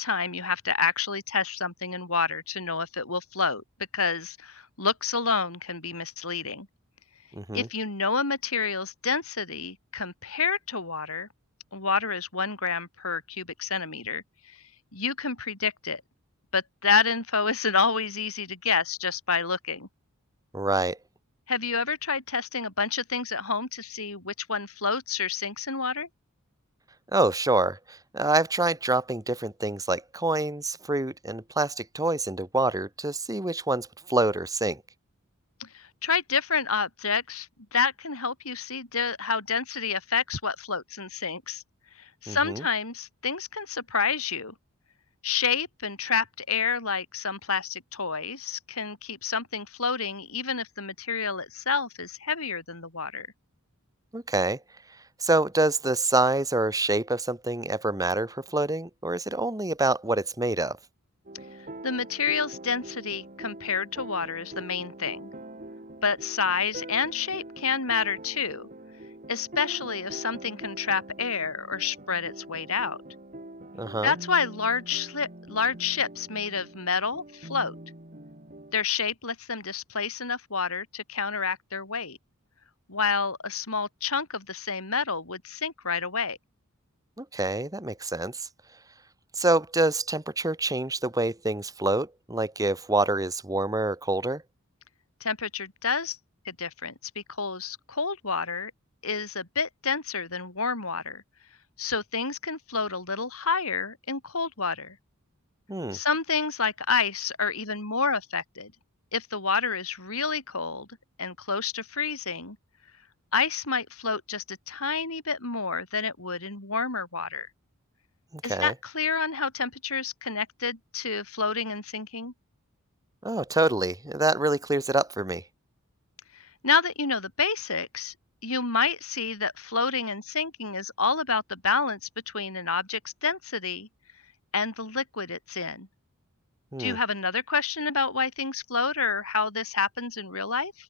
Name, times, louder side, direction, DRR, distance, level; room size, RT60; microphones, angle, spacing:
voice 1, 0.0-3.6 3.9-6.7 7.5-11.3 11.7-14.6 14.9-16.0 16.5-19.9 21.5-26.1 35.6-41.6 42.2-44.5 45.2-53.3 61.8-65.3 66.0-68.7 69.3-73.0 74.0-77.7 78.7-82.2 82.9-86.4 95.2-96.2 96.5-98.7 99.0-101.2 101.8-105.0 105.9-108.7 109.1-110.9 111.2-112.6 113.3-117.5 118.4-122.3 126.4-128.1 128.4-133.9 134.5-135.9 136.8-140.7, left 5 dB, 75° left, 5.5 m, -29 dB
voice 2, 7.3-7.7 20.5-21.0 27.1-34.8 42.3-42.6 54.1-54.6 55.2-60.8 73.8-74.1 87.2-88.5 89.4-94.4 105.7-106.0 118.3-118.7 123.2-125.4 136.7-137.0, right 2 dB, 15° right, 2.2 m, -26 dB
sound 1, 61.3-78.7, right 1 dB, 40° right, 6.1 m, -44 dB
open air
head